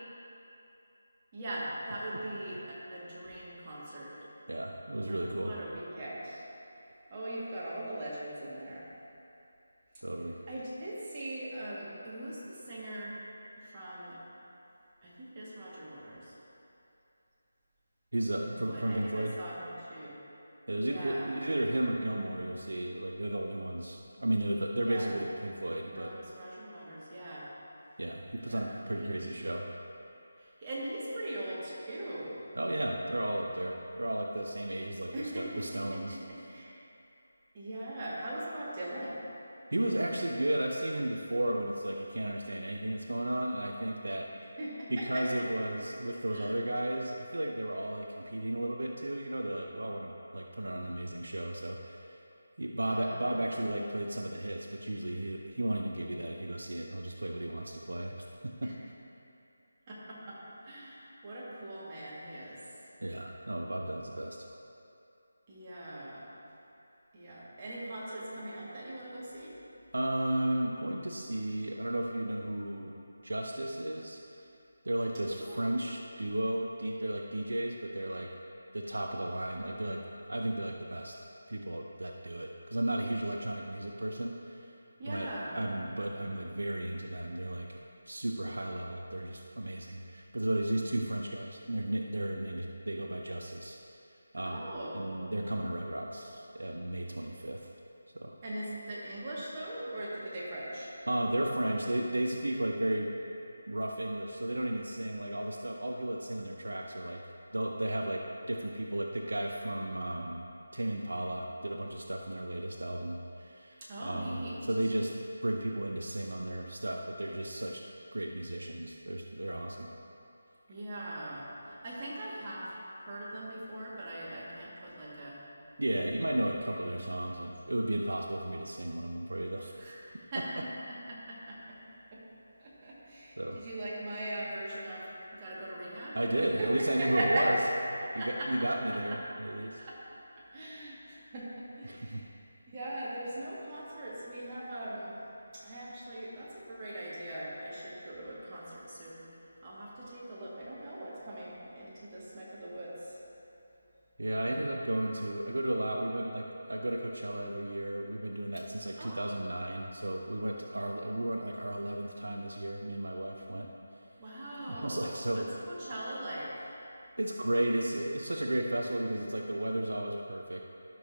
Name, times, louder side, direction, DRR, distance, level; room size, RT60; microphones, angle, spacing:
voice 1, 1.3-4.1 5.1-6.4 7.1-8.9 10.5-13.2 13.6-14.2 15.0-16.3 18.4-20.2 20.9-21.3 24.8-25.2 25.9-27.5 28.4-28.7 29.0-29.1 30.4-32.4 35.1-36.8 37.5-39.2 44.6-45.4 46.3-46.6 52.8-53.4 58.6-58.7 59.9-62.6 65.5-66.3 67.1-69.6 75.4-75.6 85.0-85.6 94.4-95.1 98.4-100.9 113.8-114.6 120.7-122.7 123.0-125.4 126.8-127.0 127.3-127.5 129.8-131.8 132.1-132.2 132.6-135.1 135.3-136.7 137.0-137.5 138.0-138.7 139.9-140.0 140.5-142.3 142.7-145.1 145.5-153.2 159.0-159.2 164.2-166.7, right 1 dB, 30° right, -8 dB, 2.0 m, -40 dB
voice 2, 4.5-5.6 10.0-10.4 18.1-19.4 20.7-26.1 28.0-29.8 32.6-35.1 35.4-36.2 39.7-44.3 44.9-52.1 52.6-58.7 63.0-64.4 69.9-74.4 74.8-78.3 78.7-80.0 80.3-81.2 81.5-84.7 85.0-87.8 88.1-93.8 94.3-94.7 94.9-97.7 98.1-98.4 101.1-103.1 103.7-107.2 107.5-108.2 108.5-110.5 110.7-114.4 114.7-117.8 118.1-119.9 125.8-129.8 130.3-130.4 133.4-133.6 136.1-137.6 137.9-139.8 141.9-142.3 154.2-163.7 164.7-165.5 167.2-170.6, right 1 dB, 75° right, 1 dB, 0.6 m, -34 dB
12.0 x 6.3 x 2.8 m, 2.7 s
figure-of-eight pair, 160°, 0 cm